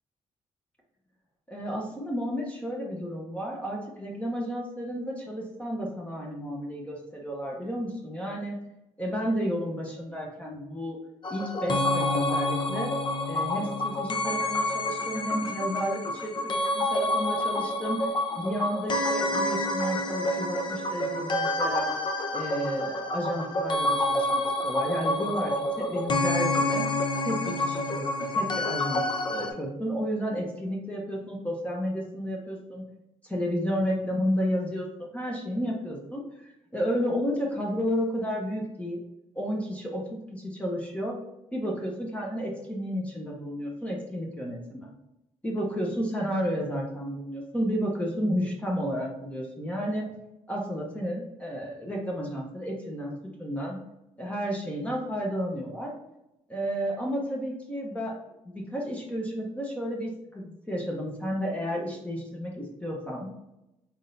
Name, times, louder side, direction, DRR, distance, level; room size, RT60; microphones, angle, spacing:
voice 1, 1.5-8.6 9.0-11.0 11.3-12.9 13.3-18.1 18.3-21.9 22.3-26.9 27.2-32.8 33.2-39.0 39.3-40.0 40.3-41.2 41.5-44.9 45.4-50.1 50.5-53.1 53.4-53.8 54.2-55.9 56.5-58.2 58.5-63.3, equal, 10° left, -2 dB, 0.9 m, -32 dB
sound 1, 11.2-29.5, left 1 dB, 45° left, 0.7 m, -28 dB
4.2 x 3.6 x 2.6 m, 0.91 s
cardioid pair, 105°, 12 cm